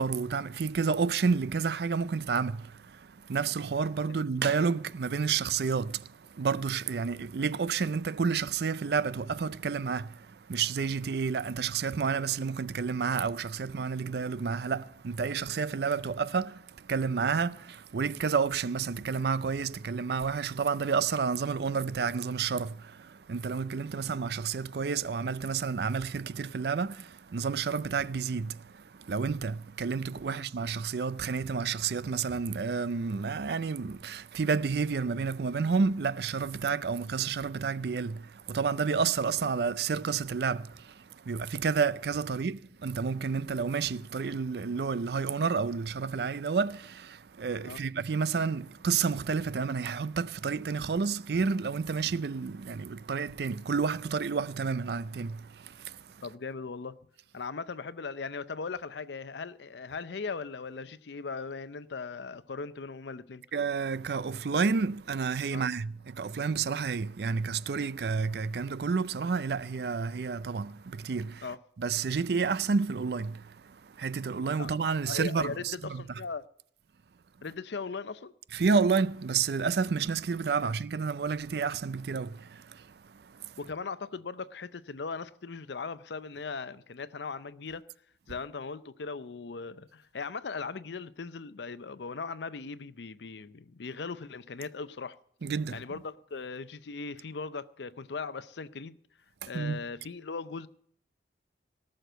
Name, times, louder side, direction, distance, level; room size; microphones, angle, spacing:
voice 1, 0.0-56.2 63.5-71.5 71.8-76.0 78.5-83.5 95.4-95.8 99.4-99.8, right 5 dB, 65° right, 0.4 m, -30 dB
voice 2, 56.2-57.0 57.3-63.4 65.5-65.6 71.4-71.6 74.6-74.7 75.1-76.4 77.4-78.3 80.6-80.7 83.6-87.8 88.3-95.2 95.7-99.0 99.4-100.7, left 4 dB, 80° left, 0.6 m, -39 dB
18.5 x 6.6 x 7.9 m
head